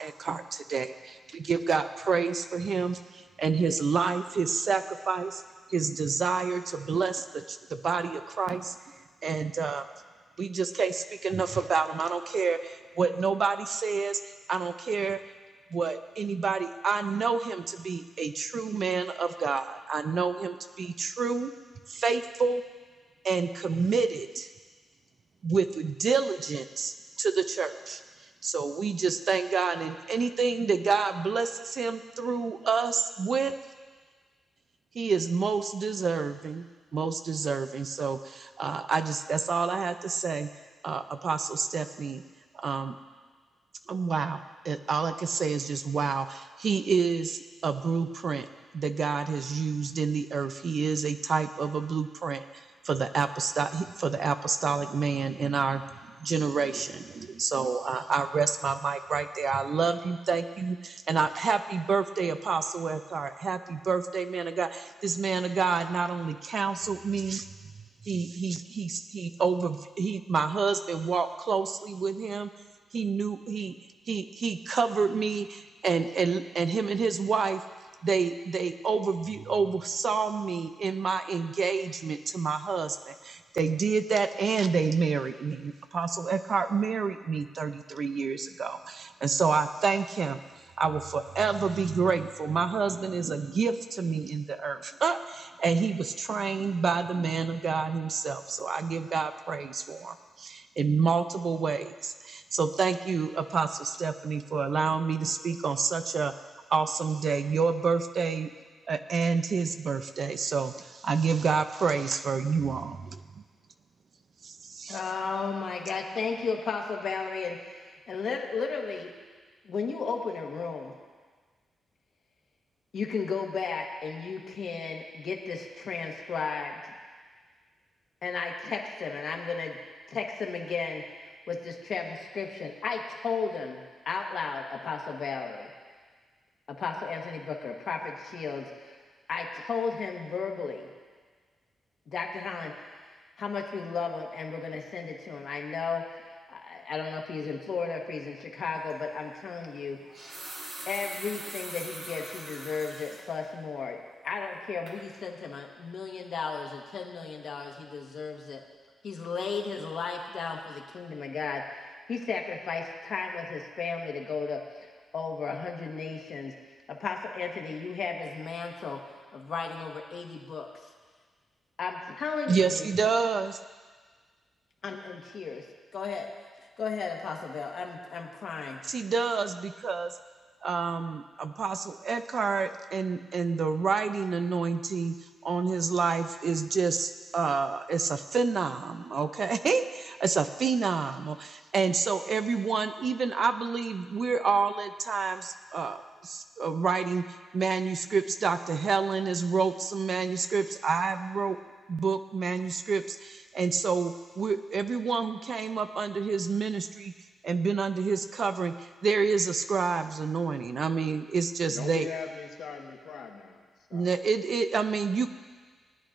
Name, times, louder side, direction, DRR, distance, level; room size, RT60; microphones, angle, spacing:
voice 1, 0.0-5.4 5.7-8.7 9.2-9.8 10.4-14.2 14.5-15.2 15.7-21.5 21.9-22.6 23.2-24.5 25.4-28.0 28.4-33.5 34.9-36.7 36.9-40.5 40.8-42.2 42.5-43.0 43.9-44.4 44.6-48.5 48.7-52.4 52.8-55.8 56.2-67.5 68.0-72.5 72.9-73.7 74.1-77.6 78.0-90.4 90.8-106.3 106.7-108.5 108.9-113.2 114.4-115.0 172.5-173.6 178.9-180.1 180.6-185.1 185.4-197.2 197.5-201.6 201.9-207.1 207.4-212.1 213.9-215.3, right 5 dB, 45° right, 10 dB, 0.5 m, -28 dB
voice 2, 114.9-119.1 119.6-120.9 122.9-126.9 128.2-129.8 130.1-131.0 131.5-133.8 134.1-135.7 136.8-138.9 139.3-140.9 142.1-142.7 143.4-150.0 150.9-154.0 154.2-158.6 159.0-166.5 166.9-169.0 169.3-170.7 171.8-172.9 174.8-175.6 175.9-176.3 176.8-178.8, left 5 dB, 55° left, 2 dB, 1.2 m, -34 dB
water tap, 148.7-148.9 149.9-153.2 153.7-153.8 154.3-154.6 154.9-155.0, right 2 dB, 65° right, 2.4 m, -42 dB
voice 3, 211.7-213.6 213.9-214.1 215.2-215.3, left 6 dB, 85° left, 1 dB, 1.3 m, -39 dB
19.5 x 10.0 x 2.6 m, 1.5 s
wide cardioid pair, 165°, 0 cm